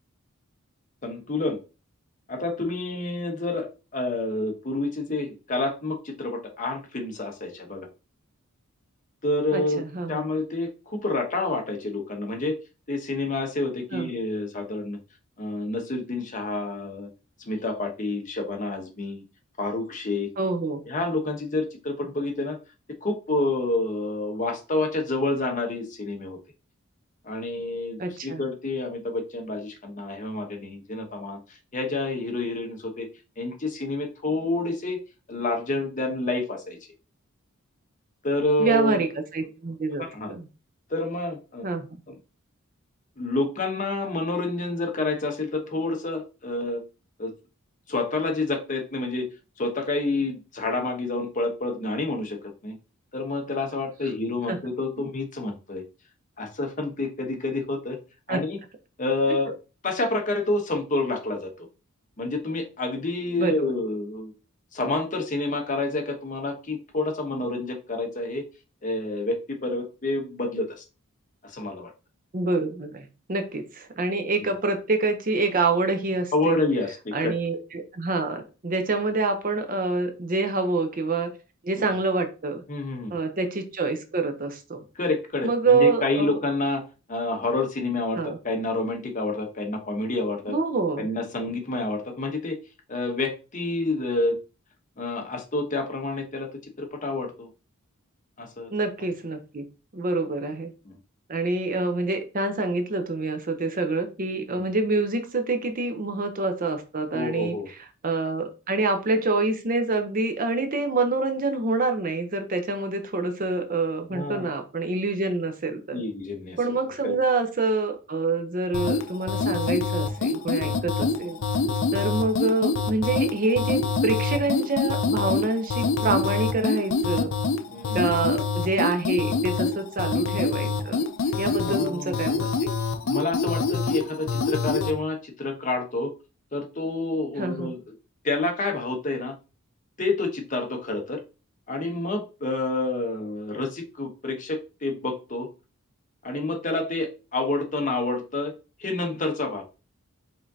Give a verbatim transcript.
संतुलन. आता तुम्ही जर अ, पूर्वीचे जे कलात्मक चित्रपट, आर्ट फिल्म्स असायच्या बघा. तर अच्छा. अ, हां, हां. त्यामध्ये ते खूप रटाळ वाटायचे लोकांना. म्हणजे ते सिनेमा असे होते, हां. की अ, साधारण अ, नसीरुद्दीन शाह, स्मिता पाटील, शबाना आझमी, फारुख शेख हो, हो. ह्या लोकांचे जर चित्रपट बघितले ना, ते खूप अ, वास्तवाच्या जवळ जाणारे सिनेमे होते. आणि अच्छा. दुसरीकडे ते अमिताभ बच्चन, राजेश खन्ना, हेमा मालिनी, झीनत अमान ह्या ज्या हिरो-हिरोईन्स होते, यांचे सिनेमे थोडेसे लार्जर दॅन लाईफ असायचे. तर अ, व्यावहारिक असायचे म्हणजे हां, हां. जास्त. तर मग अ, हां, हां. अ, लोकांना मनोरंजन जर करायचं असेल, तर थोडंसं अ, अ, स्वतःला जे जगता येत नाही, म्हणजे स्वतः काही झाडामागे जाऊन पळत-पळत गाणी म्हणू शकत नाही. तर मग त्याला असं वाटतं हिरो म्हणतोय तर तो मीच म्हणतोय. असं पण ते कधी-कधी होतं आणि अ, तशा प्रकारे तो समतोल राखला जातो. म्हणजे तुम्ही अगदी बरोबर. अ, समांतर सिनेमा करायचा आहे का तुम्हाला, की थोडासा मनोरंजक करायचा आहे, अ, व्यक्तीपरत्वे ते बदलत असतं, असं मला वाटतं. बरोबर आहे. नक्कीच. आणि एक अ, प्रत्येकाची एक आवडही असते आवडही असते. आणि करेक्ट. हां, ज्याच्यामध्ये आपण अ, जे हवं किंवा जे हं. चांगलं वाटतं हं, हं, हं. अ, त्याची चॉईस करत असतो. Correct, correct. मग म्हणजे काही अ, लोकांना अ, हॉरर सिनेमे आवडतात, हां. काहींना रोमॅन्टिक आवडतात, काहींना कॉमेडी आवडतात, हो, हो. काहींना संगीतमय आवडतात. म्हणजे ते अ, व्यक्ती अ, अ, असतो त्याप्रमाणे त्याला तो चित्रपट आवडतो. असं त्याचं नक्कीच, नक्कीच. बरोबर आहे. हं. आणि अ, म्हणजे छान सांगितलं तुम्ही असं ते सगळं, की अ, म्हणजे म्युझिकचं ते किती महत्त्वाचं असतात हो, हो, आणि हो. अ, आणि आपल्या चॉईसनेच अगदी आणि ते मनोरंजन होणार नाही, जर त्याच्यामध्ये थोडंसं अ, म्हणतो ना हां. आपण इल्युजन नसेल तर. ती पण असेल मग तर. करेक्ट. समजा असं अ, जर तुम्हाला सांगायचं असेल, कोणी ऐकत असेल, तर मग अ, म्हणजे हे जे प्रेक्षकांच्या भावनांशी प्रामाणिक राहायचं का जे आहे ते तसंच चालू ठेवायचं? याबद्दल तुमचं काय मत आहे? मला असं वाटतं, की एखादा चित्रकार जेव्हा चित्र काढतो, तर हां, तो हां. अ, त्याला काय भावतंय ना, ते तो चितारतो खरं तर. आणि मग अ, रसिक प्रेक्षक ते बघतो आणि मग त्याला ते आवडतं, नावडतं हे नंतरचा भाग.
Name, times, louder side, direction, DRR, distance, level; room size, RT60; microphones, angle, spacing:
voice 1, 1.0-1.6 2.3-3.7 3.9-7.9 9.2-12.6 12.9-15.0 15.4-17.1 17.4-19.2 19.6-20.3 20.9-22.6 23.0-26.4 27.2-31.4 31.7-33.1 33.4-35.0 35.3-36.8 38.2-39.0 40.1-40.3 40.9-41.7 42.1-42.2 43.2-46.8 47.2-47.3 47.9-49.2 49.6-52.4 52.6-52.7 53.1-55.8 56.4-58.0 58.3-58.6 59.0-59.5 59.8-61.5 62.2-64.3 64.7-68.4 68.8-70.8 71.4-71.9 76.3-77.3 82.7-83.1 85.0-86.8 87.1-90.6 91.0-92.6 92.9-94.4 95.0-96.5 96.8-97.5 98.4-98.7 100.8-101.0 107.1-107.7 114.1-114.5 115.9-116.6 117.0-117.2 120.7-120.9 121.5-121.7 127.7-128.0 131.6-132.2 133.0-136.1 136.5-137.8 138.2-139.3 140.0-141.2 141.7-145.5 146.2-148.5 148.8-149.6, left 2 dB, 35° left, 3 dB, 1.0 m, -28 dB
voice 2, 9.5-10.2 13.9-14.1 20.4-20.8 28.0-28.4 38.6-40.5 41.6-41.9 54.5-54.6 55.0-55.1 58.3-58.4 63.4-63.7 72.3-76.6 77.1-81.3 81.6-82.6 83.1-84.8 85.4-86.4 88.2-88.4 90.5-91.1 98.7-99.6 99.9-100.7 101.3-107.6 108.0-116.0 116.6-121.4 121.9-127.3 127.9-131.0 131.4-132.5 137.4-137.7, right 3 dB, 40° right, 7 dB, 0.7 m, -26 dB
sound 1, 118.7-134.9, left 4 dB, 65° left, 0.5 m, -26 dB
5.0 x 3.6 x 2.7 m, 0.31 s
head